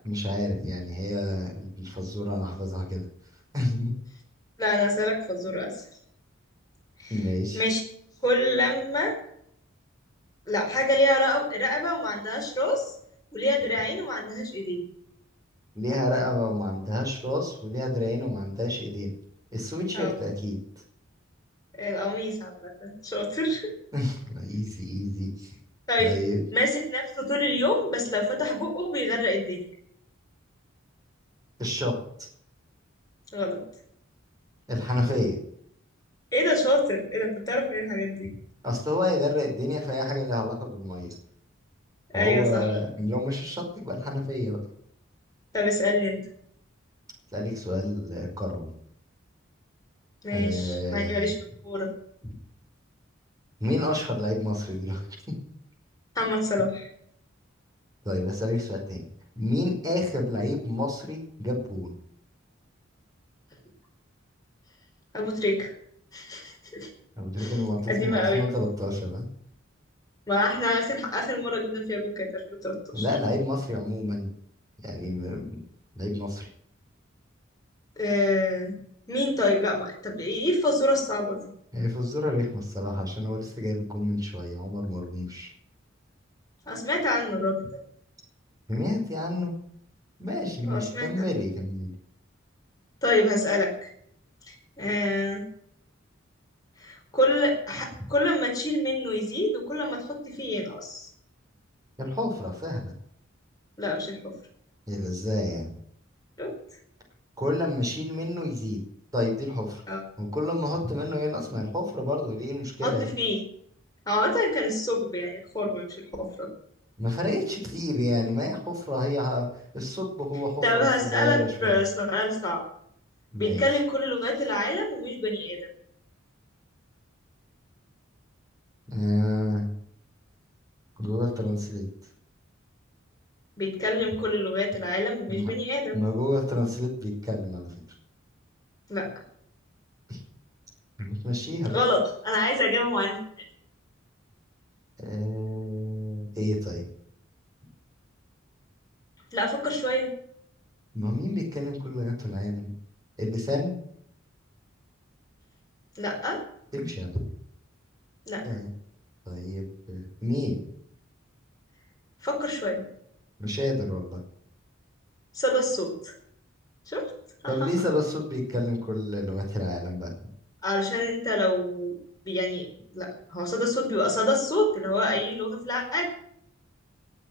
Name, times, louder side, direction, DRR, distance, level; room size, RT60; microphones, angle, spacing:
voice 1, 0.0-3.0 3.5-3.9 7.1-7.6 15.7-19.1 19.5-20.6 23.9-25.5 26.0-26.4 31.6-31.9 32.2-32.3 34.7-35.4 38.6-41.2 42.1-44.6 47.3-48.7 50.3-51.3 52.2-52.3 53.6-55.3 58.1-59.0 59.4-61.9 67.2-69.3 72.9-74.3 74.8-75.6 76.0-76.5 81.7-85.5 88.7-89.5 90.2-91.9 102.0-102.9 104.9-105.7 107.4-108.8 109.1-109.8 110.2-113.1 117.0-119.5 119.7-121.8 123.3-123.8 128.9-129.7 131.0-131.9 135.3-135.5 135.9-137.7 140.1-140.2 141.0-141.8 145.0-146.8 150.9-152.7 153.2-153.7 156.7-157.2 158.4-158.7 159.3-160.6 163.4-164.2 167.5-170.1, left 1 dB, 20° right, 1 dB, 5.3 m, -29 dB
voice 2, 4.6-5.7 7.0-7.2 7.5-7.8 8.2-9.1 10.5-12.9 13.3-14.8 19.9-20.2 21.7-23.7 25.9-26.2 26.5-29.6 33.3-33.6 36.3-38.3 42.1-42.7 45.5-46.2 50.2-51.3 51.6-51.9 56.1-56.9 65.1-65.7 66.1-66.9 67.4-67.6 67.9-68.4 70.3-73.1 78.0-78.8 79.1-81.4 86.7-87.6 90.6-91.1 93.0-93.9 94.8-95.4 96.8-101.1 103.8-104.3 106.4-106.5 109.9-110.0 112.8-113.4 114.1-115.9 116.2-116.5 120.6-122.6 123.4-125.6 133.6-136.0 138.9-139.1 141.7-143.2 149.3-150.1 156.0-156.4 158.3-158.5 162.2-162.9 165.3-166.1 166.9-167.1 167.4-167.7 170.6-172.0 172.2-172.7 172.9-176.0, left 1 dB, 20° left, 0 dB, 4.7 m, -26 dB
18.5 x 7.7 x 7.7 m, 0.68 s
head